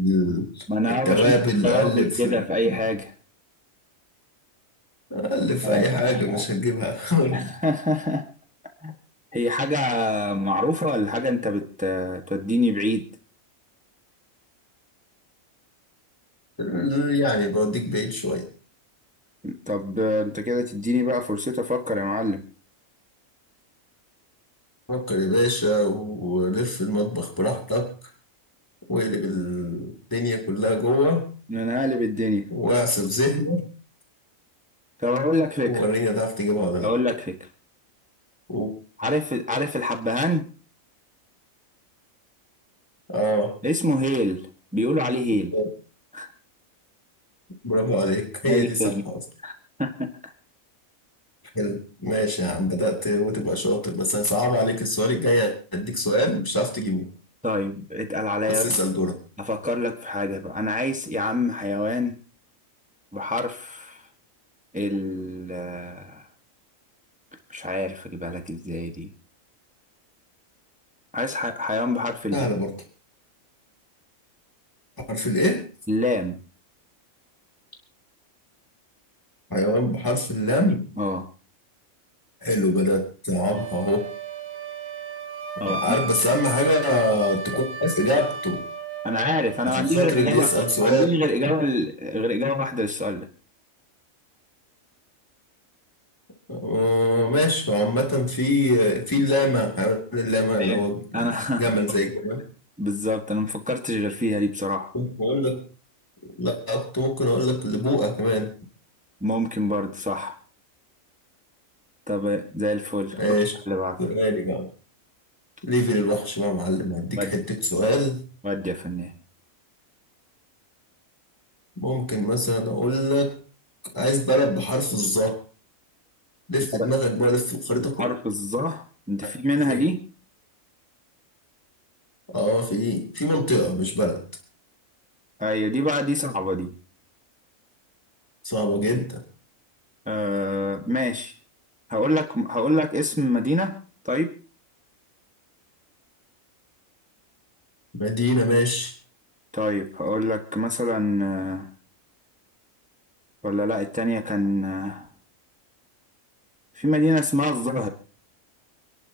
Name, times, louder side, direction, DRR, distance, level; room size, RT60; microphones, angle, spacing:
voice 1, 0.0-0.6 1.1-2.3 2.6-2.8 5.1-7.5 16.6-18.4 24.9-27.9 28.9-31.2 32.5-33.6 35.6-36.9 38.5-38.7 43.1-43.5 45.5-45.6 47.6-49.1 51.5-57.1 58.5-59.2 72.3-72.7 75.1-75.6 79.5-80.8 82.4-84.1 85.6-88.6 89.7-91.1 91.4-91.5 96.5-101.3 101.6-102.4 104.9-105.6 106.4-108.5 113.2-113.5 114.0-114.7 115.6-118.2 121.8-123.3 123.9-125.4 126.5-128.1 129.7-129.8 132.3-134.2 138.4-139.2 148.0-148.9, left 1 dB, 15° left, 1 dB, 2.7 m, -23 dB
voice 2, 0.7-3.1 5.6-6.4 7.3-8.2 8.8-8.9 9.3-13.1 19.4-22.4 31.5-32.5 35.0-35.8 36.8-37.5 39.0-40.5 43.6-45.5 46.1-46.3 48.5-49.0 49.4-49.5 49.8-50.3 57.4-58.8 59.4-62.2 63.1-64.0 64.7-66.2 67.5-69.1 71.1-72.5 75.9-76.4 81.0-81.3 85.6-86.0 89.0-93.3 100.6-100.8 101.1-101.8 102.8-104.9 109.2-110.4 112.1-113.2 113.7-114.1 117.2-117.4 118.4-119.1 126.7-126.9 127.8-130.0 135.4-136.7 140.1-141.3 141.9-143.7 144.0-144.3 149.5-151.7 153.4-155.1 156.7-157.9, left 1 dB, 5° right, 5 dB, 1.3 m, -25 dB
Wind instrument woodwind instrument, 83.5-90.9, right 5 dB, 85° right, 1.8 m, -34 dB
29.0 x 11.0 x 2.8 m, 0.36 s
omnidirectional pair, 1.4 m